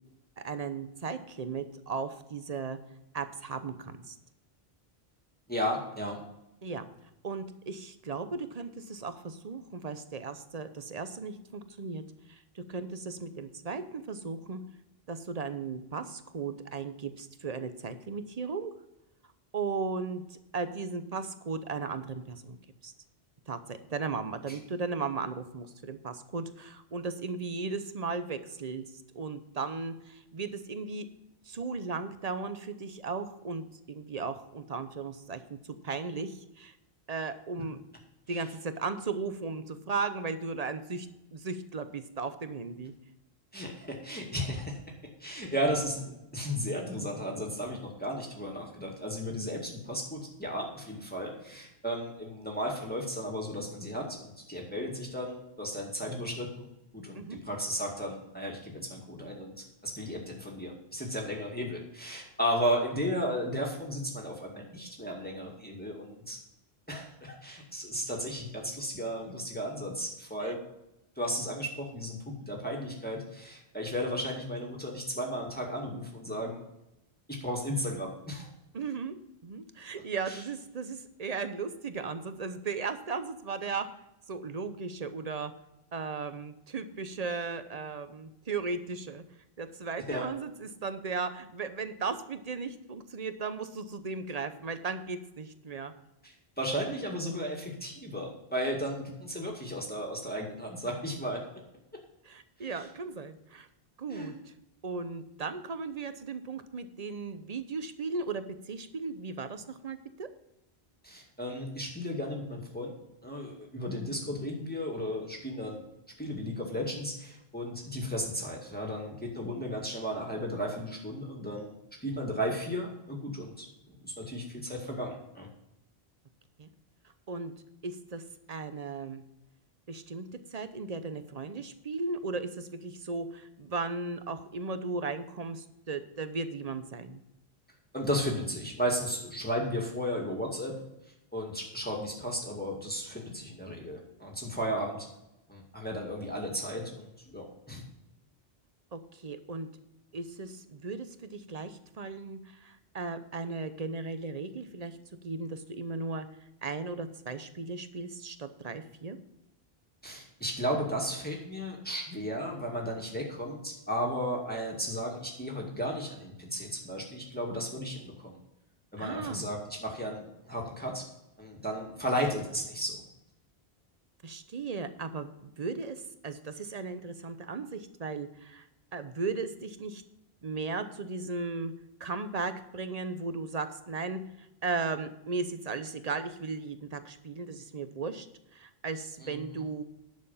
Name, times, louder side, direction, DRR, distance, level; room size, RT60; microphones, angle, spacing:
voice 1, 0.4-2.8 3.1-4.2 6.6-6.9 7.2-12.0 12.3-14.6 15.1-18.7 19.5-22.6 22.8-22.9 23.5-28.8 29.1-31.1 31.5-35.6 35.8-36.8 37.1-37.8 38.3-42.9 57.1-57.4 70.4-70.5 78.7-83.9 84.3-85.5 85.9-89.2 89.6-95.9 102.2-103.7 104.0-104.4 104.8-110.3 126.6-126.7 127.3-127.5 127.8-128.2 128.5-129.2 129.9-137.2 148.9-149.7 150.1-155.0 155.2-156.3 156.6-159.2 169.0-169.5 174.2-178.7 178.9-180.0 180.4-181.7 182.0-188.3 188.5-189.8, right 4 dB, 40° right, 11 dB, 0.9 m, -36 dB
voice 2, 5.5-6.2 24.5-24.6 43.5-44.8 45.2-66.4 66.9-70.7 71.2-76.6 77.3-78.5 80.3-80.4 90.1-90.3 96.2-101.4 104.1-104.4 111.0-112.9 113.2-115.8 116.2-121.8 122.0-125.5 137.9-140.7 141.3-145.1 145.5-147.8 160.0-168.4 168.9-171.0 171.4-173.0 189.2-189.4, equal, 10° left, -1 dB, 2.0 m, -34 dB
10.5 x 6.9 x 5.6 m, 0.89 s
omnidirectional pair, 1.1 m